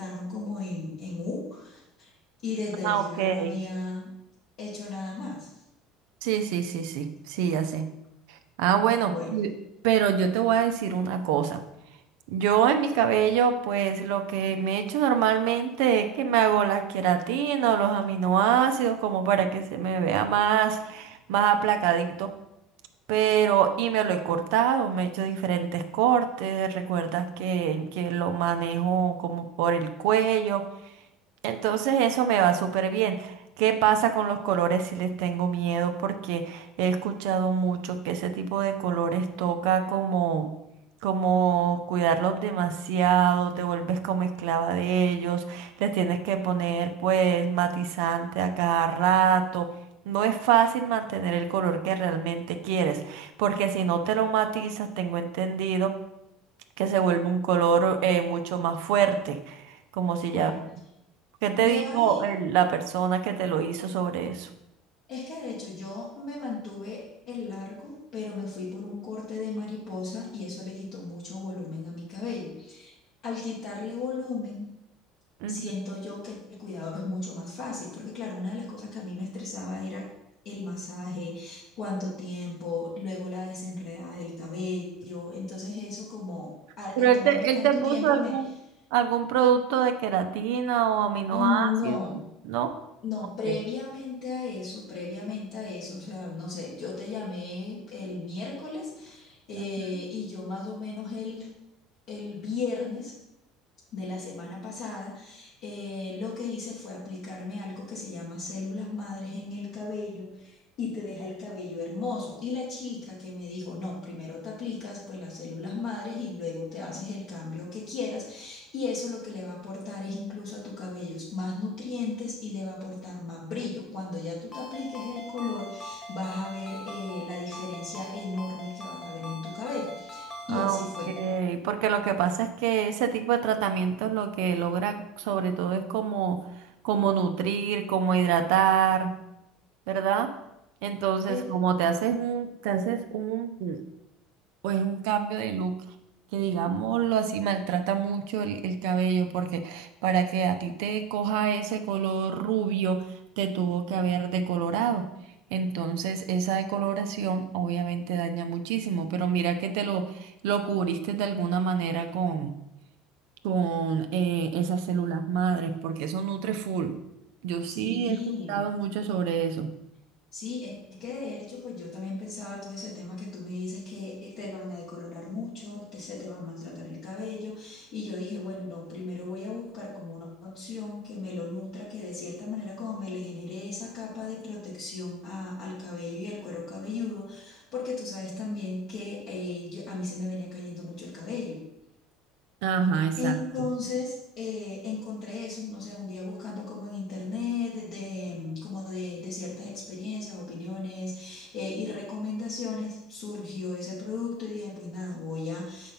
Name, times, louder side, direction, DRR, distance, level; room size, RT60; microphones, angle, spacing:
voice 1, 0.0-2.1 2.4-4.1 4.6-5.5 9.0-9.3 60.3-60.6 61.6-62.3 65.1-72.9 73.2-74.7 75.4-80.1 80.5-88.4 91.3-92.2 93.0-101.5 102.1-103.1 103.9-131.1 141.3-141.5 167.7-168.6 170.3-191.6 193.2-205.9, left 4 dB, 65° left, -6 dB, 1.8 m, -35 dB
voice 2, 2.8-3.6 6.2-7.9 8.6-9.5 9.8-11.6 12.3-22.3 23.1-30.6 31.4-40.5 41.0-49.7 50.1-56.0 56.8-60.5 61.4-64.5 75.4-75.7 87.0-88.5 88.9-92.0 92.5-92.7 99.5-99.6 130.5-130.8 131.2-136.4 136.8-139.1 139.9-140.3 140.8-143.8 144.6-145.8 146.3-153.0 153.4-155.1 155.5-162.5 163.4-167.0 167.4-168.2 168.5-169.7 192.6-193.4, right 8 dB, 75° right, 7 dB, 0.6 m, -25 dB
Ringtone, 124.5-131.4, left 1 dB, 25° left, 1.6 m, -42 dB
5.4 x 5.0 x 5.5 m, 0.86 s
hypercardioid pair, 75°, 0 cm